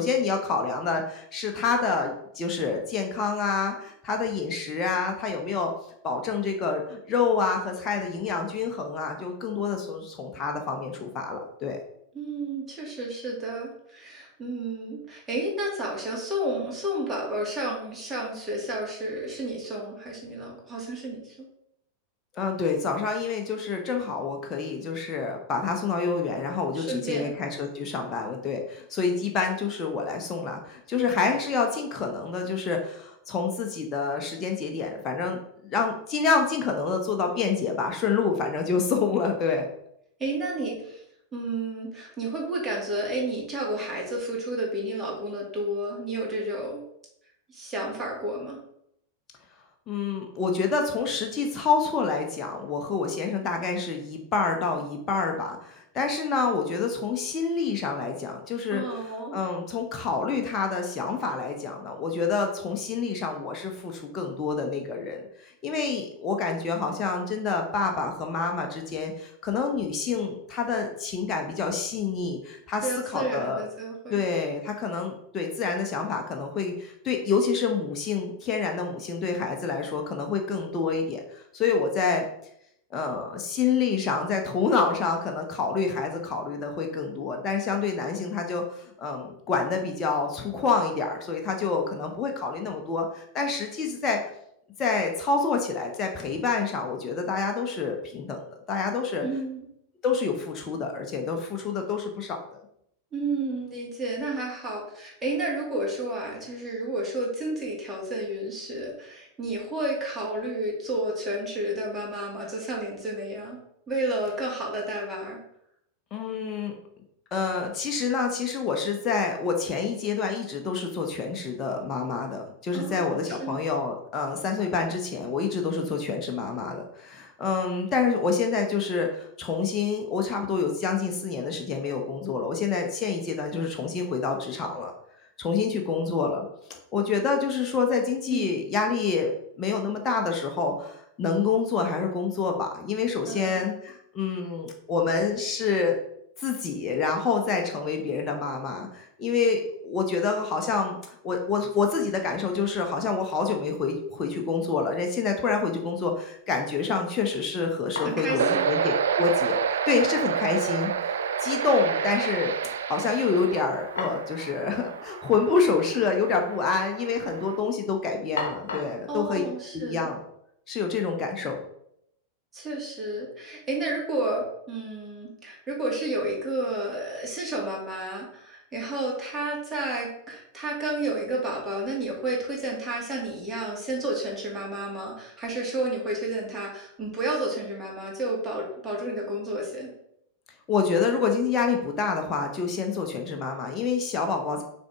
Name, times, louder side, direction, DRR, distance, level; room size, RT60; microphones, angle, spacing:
voice 1, 0.0-5.7 6.0-11.8 22.3-39.7 49.9-73.6 74.1-82.3 82.9-94.2 94.8-99.2 100.0-102.4 116.1-116.8 117.3-134.9 135.4-136.5 136.9-139.3 139.6-146.0 146.4-160.9 161.4-169.4 169.7-170.2 170.7-171.6 190.7-194.6, left 5 dB, 30° left, 2 dB, 0.8 m, -27 dB
voice 2, 12.1-21.3 26.7-27.3 40.2-41.0 41.3-46.8 47.5-48.6 58.7-59.4 72.8-74.3 99.2-99.7 103.1-113.6 113.9-115.4 122.7-123.6 138.3-138.5 143.3-143.6 158.0-158.7 169.1-170.1 172.5-189.9, right 1 dB, 15° right, -3 dB, 2.4 m, -31 dB
Plate and Mug on Table, 151.5-151.6 151.8-152.4 152.8-153.7 153.9-154.0 157.5-157.6 158.0-158.6 159.7-159.8 160.2-160.3 163.6-164.3 164.6-164.7 165.6-165.8 166.1-166.7 167.1-167.5 168.4-169.1, left 4 dB, 65° left, 1.0 m, -35 dB
sound 1, 158.4-167.6, right 7 dB, 65° right, 0.4 m, -29 dB
6.3 x 3.5 x 4.7 m, 0.74 s
figure-of-eight pair, 90°, 0 cm